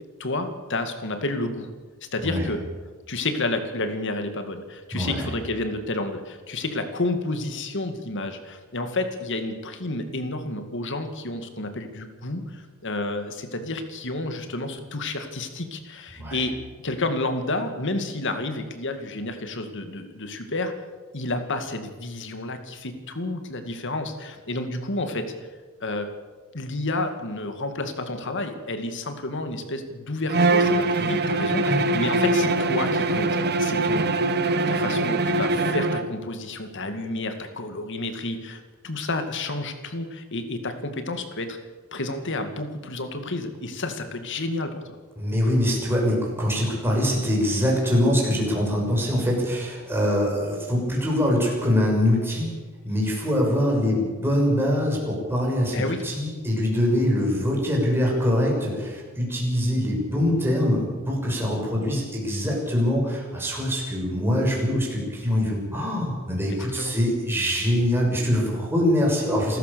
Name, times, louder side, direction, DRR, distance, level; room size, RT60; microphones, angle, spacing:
voice 1, 0.2-1.7 2.1-2.6 3.1-16.6 16.8-20.7 21.1-25.3 25.8-26.1 26.5-33.3 33.6-41.6 41.9-45.0 55.7-56.0 66.7-67.0, left 2 dB, 60° left, 7 dB, 2.2 m, -30 dB
voice 2, 4.9-5.3 16.2-16.4 31.6-31.8 45.2-52.5 52.8-69.6, equal, 10° right, -2 dB, 6.5 m, -23 dB
Bowed string instrument, 30.3-36.1, right 2 dB, 50° right, 1.3 m, -23 dB
28.0 x 14.0 x 6.9 m, 1.4 s
head